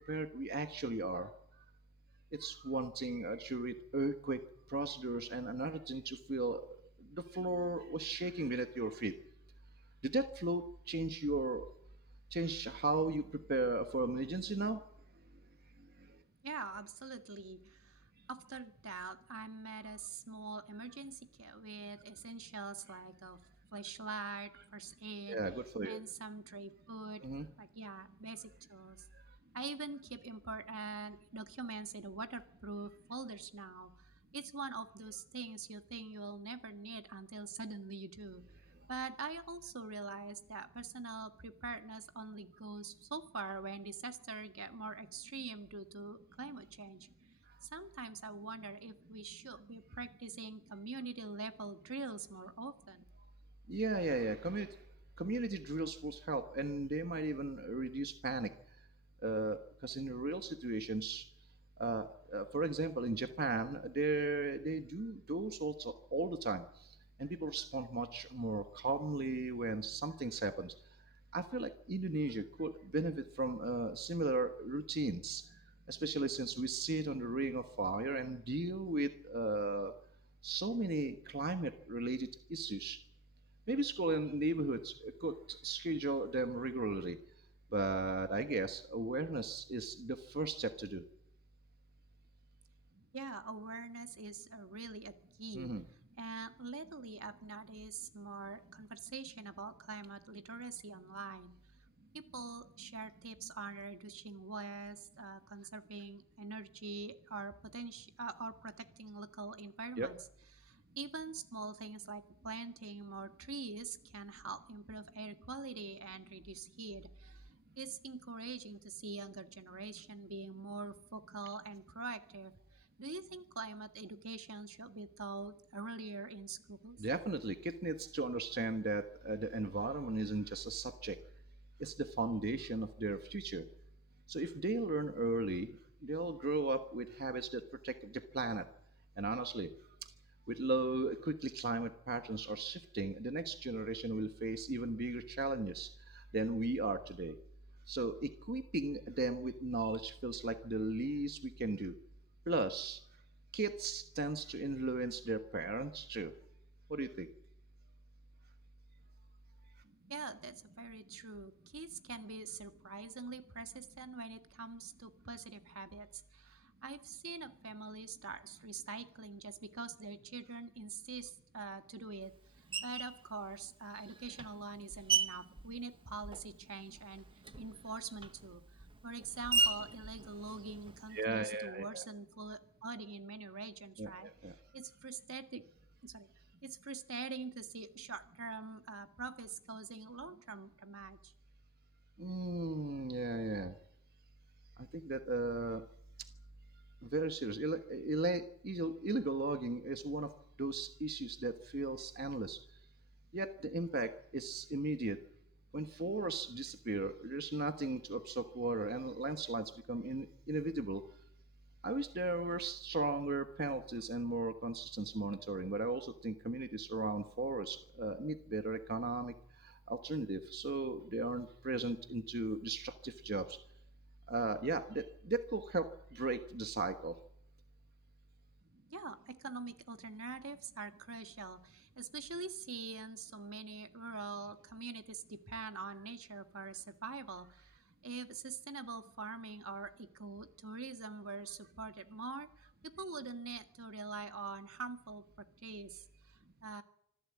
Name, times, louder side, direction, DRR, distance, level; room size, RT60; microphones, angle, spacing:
voice 1, 0.1-1.3 2.3-4.4 4.7-6.7 7.1-9.1 10.0-11.7 12.3-14.8 25.3-26.0 27.2-27.5 53.7-54.7 55.2-58.5 59.2-61.2 61.8-66.6 67.2-70.7 71.3-75.4 75.9-79.9 80.4-83.0 83.7-87.2 87.7-91.0 95.5-95.9 110.0-110.1 127.0-131.2 131.8-133.6 134.3-135.8 136.0-138.6 139.2-139.7 140.5-147.3 147.9-151.9 152.5-153.0 153.5-156.3 156.9-157.3 181.1-182.0 184.0-184.5 192.2-193.7 194.9-195.8 197.1-200.3 200.6-202.6 203.3-205.2 205.7-211.0 211.8-219.3 219.6-223.6 224.3-227.1, right 2 dB, 45° right, 9 dB, 1.2 m, -36 dB
voice 2, 16.4-18.0 18.3-23.4 23.7-25.4 25.8-27.3 27.6-29.0 29.5-38.4 38.9-47.1 47.6-53.1 93.1-95.7 96.2-101.6 102.1-110.2 110.6-117.4 117.8-127.0 160.1-177.3 177.6-178.6 179.0-185.6 186.0-186.3 186.6-191.3 228.9-237.7 238.0-246.0 246.6-246.8, right 4 dB, 70° right, 10 dB, 1.7 m, -45 dB
Screech, 172.7-173.2 173.9-176.6 176.9-181.2, right 5 dB, 20° right, 1.0 m, -37 dB
25.5 x 15.5 x 8.5 m, 0.70 s
head